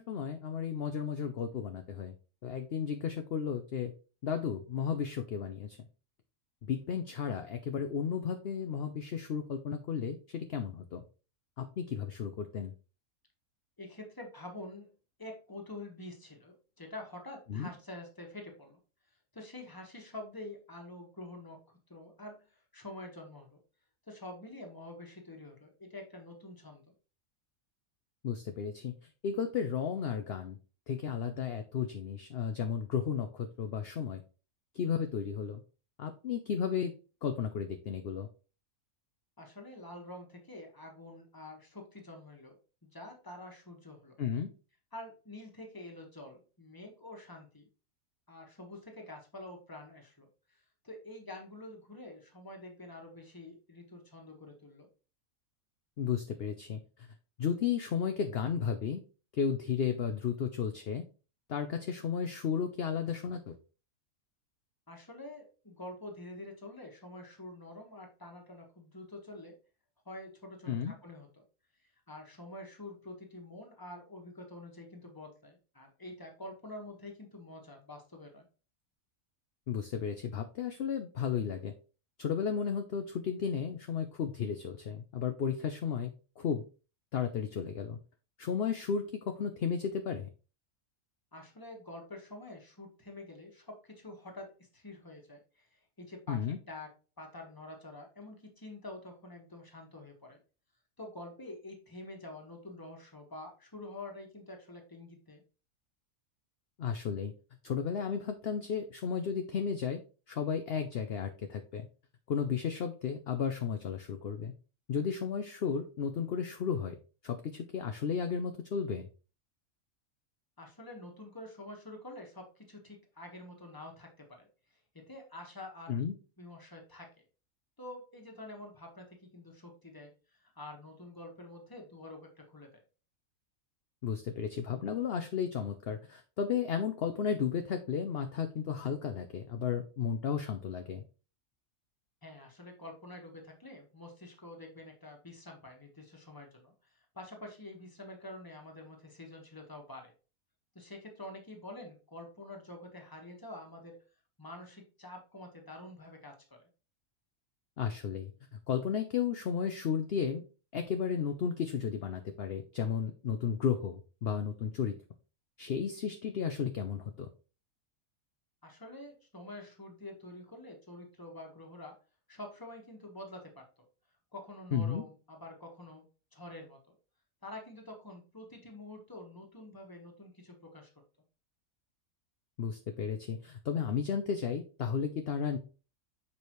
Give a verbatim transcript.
সময় আমার এই মজার, মজার গল্প বানাতে হয়। তো একদিন জিজ্ঞাসা করল যে, "দাদু, মহাবিশ্ব কে বানিয়েছে?" বিগ ব্যাং ছাড়া একেবারে অন্যভাবে মহাবিশ্বের শুরু কল্পনা করলে সেটি কেমন হতো? আপনি কিভাবে শুরু করতেন? এক্ষেত্রে ভাবুন এক কৌতূহল বীজ ছিল যেটা হঠাৎ হুম। হাসতে হাসতে ফেটে পড়ল। তো সেই হাসির শব্দেই আলো, গ্রহ, নক্ষত্র আর সময়ের জন্ম হলো। তো সব মিলিয়ে মহাবেশি তৈরি হলো। এটা একটা নতুন ছন্দ। বুঝতে পেরেছি। এই গল্পের রং আর গান থেকে আলাদা এত জিনিস আ যেমন গ্রহ, নক্ষত্র বা সময় কিভাবে তৈরি হলো? আপনি কিভাবে কল্পনা করে দেখতেন এগুলো? আসলে লাল রং থেকে আগুন আর শক্তি জন্ম নিল, যা তারা সূর্য হলো। হুম। আর নীল থেকে এলো জল, মেঘ ও শান্তি। আর সবুজ থেকে গাছপালা ও প্রাণ আসলো। তো এই গানগুলো ঘুরে সময় দেখবেন আরো বেশি ঋতুর ছন্দ করে তুললো। বুঝতে পেরেছি। যদি সময়কে গান ভাবি, কেউ ধীরে বা দ্রুত চলছে, তার কাছে সময়ের সুরও কি আলাদা শোনাতো? আসলে গল্প ধীরে ধীরে চললে সময়ের সুর নরম, আর টানা টানা খুব দ্রুত চললে হয় ছোট ছোট হুম। ঝাঁকুনি হতো। আর সময়ের সুর প্রতিটি মন আর অভিজ্ঞতা অনুযায়ী কিন্তু বদলায়। আর এইটা কল্পনার মধ্যেই কিন্তু মজার, বাস্তবে নয়। বুঝতে পেরেছি। ভাবতে আসলে ভালোই লাগে। ছোটবেলায় মনে হতো ছুটির দিনে সময় খুব ধীরে চলছে। আবার পরীক্ষার সময় খুব তাড়াতাড়ি চলে গেল। সময়ের সুর কি কখনো থেমে যেতে পারে? আসলে গল্পের সময়ে সুর থেমে গেলে সবকিছু হঠাৎ স্থির হয়ে যায়। এই যে হুম। পাখির ডাক, পাতার নড়াচড়া, এমনকি চিন্তাও তখন একদম শান্ত হয়ে পড়ে। তো গল্পে এই থেমে যাওয়া নতুন রহস্য বা শুরু হওয়াটাই কিন্তু আসলে একটা ইঙ্গিত দেয়। আসলেই। ছোটবেলায় আমি ভাবতাম যে সময় যদি থেমে যায়, সবাই এক জায়গায় আটকে থাকবে। কোনো বিশেষ শব্দে আবার সময় চলা শুরু করবে। যদি সময়ের সুর নতুন করে শুরু হয়, সবকিছু কি আসলেই আগের মতো চলবে? আসলে নতুন করে সময় শুরু করলে সবকিছু ঠিক আগের মতো নাও থাকতে পারে। এতে আশা আর হুম। বিমর্ষয় থাকে। তো এই যে ধরেন এমন ভাবনা থেকে কিন্তু শক্তি দেয়, আর নতুন গল্পের মধ্যে দুয়ারও একটা খুলে দেয়। বুঝতে পেরেছি। ভাবনাগুলো আসলেই চমৎকার। তবে এমন কল্পনায় ডুবে থাকলে মাথা কিন্তু হালকা লাগে, আবার মনটাও শান্ত লাগে। হ্যাঁ, আসলে কল্পনায় ডুবে থাকলে মস্তিষ্ক দেখবেন একটা বিশ্রাম পায় নির্দিষ্ট সময়ের জন্য। পাশাপাশি এই বিশ্রামের কারণে আমাদের মধ্যে সৃজনশীলতাও বাড়ে। তো সেক্ষেত্রে অনেকেই বলেন কল্পনার জগতে হারিয়ে যাওয়া আমাদের মানসিক চাপ কমাতে দারুণভাবে কাজ করে। আসলেই। কল্পনায় কেউ সময়ের সুর দিয়ে একেবারে নতুন কিছু যদি বানাতে পারে, যেমন নতুন গ্রহ বা নতুন চরিত্র, সেই সৃষ্টিটি আসলে কেমন হতো? আসলে সময়ের সুর দিয়ে তৈরি করলে চরিত্র বা গ্রহরা সবসময় কিন্তু বদলাতে পারত। কখনো হুম। নরম, আবার কখনো ঝড়ের মতো। তারা কিন্তু তখন প্রতিটি মুহূর্ত নতুন ভাবে নতুন কিছু প্রকাশ করত। বুঝতে পেরেছি। তবে আমি জানতে চাই, তাহলে কি তারা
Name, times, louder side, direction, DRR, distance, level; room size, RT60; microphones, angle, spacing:
voice 1, 0.0-2.1 2.4-3.9 4.2-5.8 6.6-11.0 11.6-12.7 17.5-17.7 28.2-28.9 29.2-30.6 30.9-34.2 34.7-35.6 36.0-36.9 37.2-38.3 44.2-44.5 56.0-56.8 57.4-59.0 59.3-61.0 61.5-63.5 70.7-70.9 79.7-81.7 82.2-86.6 87.1-88.0 88.4-90.3 96.3-96.6 106.8-107.3 107.6-110.0 110.3-111.9 112.3-114.5 114.9-117.0 117.2-119.1 125.9-126.1 134.0-141.0 157.8-158.3 158.7-160.4 160.7-165.0 165.6-167.3 174.7-175.0 182.6-185.6, left 7 dB, 55° left, 7 dB, 0.7 m, -33 dB
voice 2, 13.8-14.9 15.2-18.8 19.3-21.6 21.9-23.6 24.1-26.8 39.4-44.1 44.9-47.7 48.3-54.9 64.9-69.5 70.0-71.4 72.1-78.4 91.3-96.9 97.2-100.4 101.0-105.4 120.6-124.5 124.9-126.0 126.4-127.1 127.8-130.1 130.4-132.8 142.2-150.1 150.7-154.0 154.4-156.6 168.6-171.9 172.3-173.9 174.3-176.1 176.3-176.9 177.4-180.9, left 1 dB, 15° left, 2 dB, 1.4 m, -47 dB
6.9 x 5.0 x 3.1 m, 0.34 s
omnidirectional pair, 1.5 m